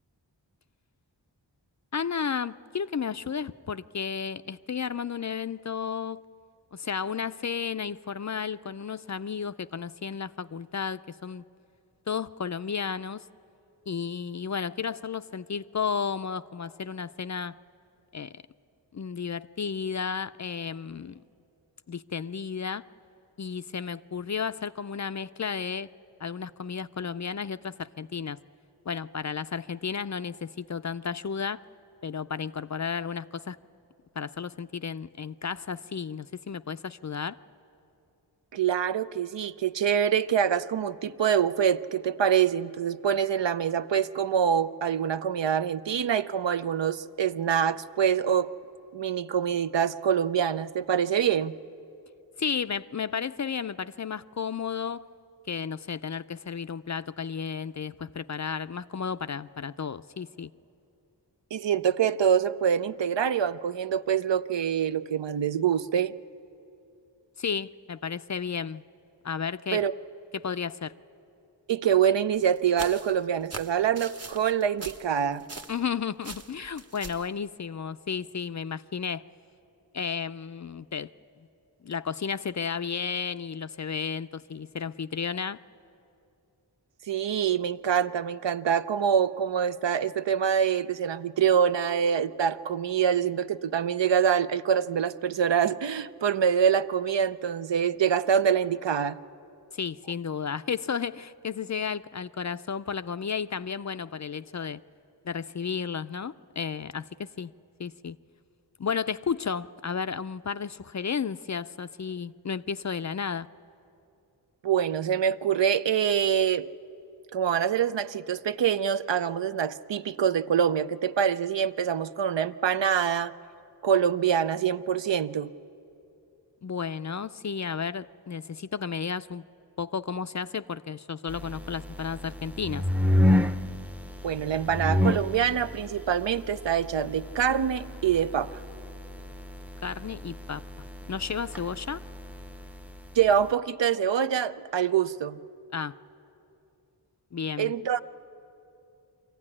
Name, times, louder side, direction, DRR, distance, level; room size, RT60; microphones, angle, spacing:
voice 1, 1.9-6.2 6.7-11.4 12.1-13.2 13.9-17.5 18.1-18.4 18.9-21.2 21.9-22.8 23.4-25.9 26.2-28.4 28.9-31.6 32.0-33.6 34.2-37.4 52.4-55.0 55.5-60.5 67.4-68.8 69.2-69.8 70.3-70.9 75.7-79.2 79.9-81.1 81.8-85.6 99.7-104.8 105.2-107.5 107.8-108.2 108.8-113.5 126.6-129.4 129.8-132.9 139.8-140.6 141.1-142.0 145.7-145.9 147.3-147.7, left 6 dB, 40° left, 14 dB, 0.4 m, -33 dB
voice 2, 38.5-48.5 48.9-51.5 61.5-66.1 69.7-69.9 71.7-75.4 87.1-99.2 114.6-116.6 117.3-123.3 123.8-125.5 134.2-138.6 143.2-145.4 147.6-148.0, right 8 dB, 70° right, 12 dB, 0.6 m, -25 dB
sound 1, 72.3-75.9 76.2-77.3, right 3 dB, 35° right, 0.9 m, -42 dB
sound 2, 131.3-143.5, left 1 dB, 5° right, 0.6 m, -30 dB
23.5 x 15.0 x 9.8 m, 2.8 s
wide cardioid pair, 45°, 45 cm